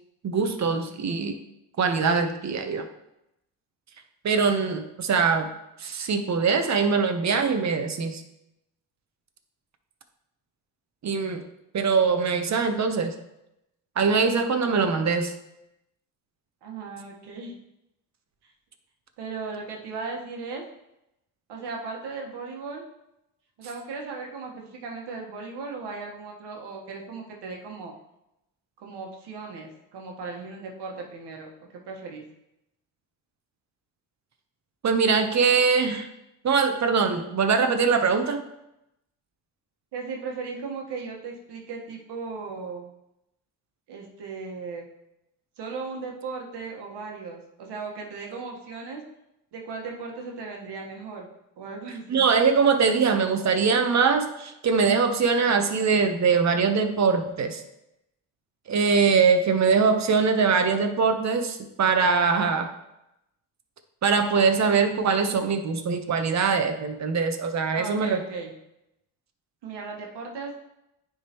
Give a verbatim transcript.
gustos y cualidades, diría yo. Pero, o sea, si podés, ahí me lo envías y me decís. Y, pero me avisas entonces. Ahí me avisas cuando me lo mandes. Ajá, ok. Pero lo que te iba a decir es, o sea, aparte del voleibol, o sea, ¿vos querés saber como específicamente del voleibol o hay algún otro, o querés como que te dé como, como opciones, como para elegir un deporte primero, o qué preferís? Pues mira que... No, perdón, ¿volver a repetir la pregunta? Que si preferís como que yo te explique tipo, este, solo un deporte o varios, o sea, o que te dé como opciones de cuál deporte se te vendría mejor, o algo así. No, es que como te dije, me gustaría más que me des opciones así de, de varios deportes. Eh, que me des opciones de varios deportes para, para poder saber cuáles son mis gustos y cualidades, ¿entendés? O sea, a eso Ok, me... ok. Mira, los deportes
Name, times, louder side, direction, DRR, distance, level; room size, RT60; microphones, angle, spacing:
voice 1, 0.2-1.4 1.8-2.9 4.2-5.5 5.8-8.2 11.0-11.4 11.7-13.1 14.0-15.3 34.8-36.1 36.4-38.4 52.1-57.6 58.7-62.7 64.0-68.2, right 5 dB, 40° right, 7 dB, 0.9 m, -22 dB
voice 2, 16.6-17.6 18.4-18.5 19.2-20.6 21.5-22.8 23.6-27.9 28.8-32.2 39.9-42.9 43.9-44.9 45.6-49.0 49.5-51.3 51.6-52.3 67.7-68.5 69.6-70.5, right 4 dB, 70° right, 0 dB, 1.4 m, -37 dB
9.8 x 3.7 x 3.0 m, 0.87 s
supercardioid pair, 75°, 43 cm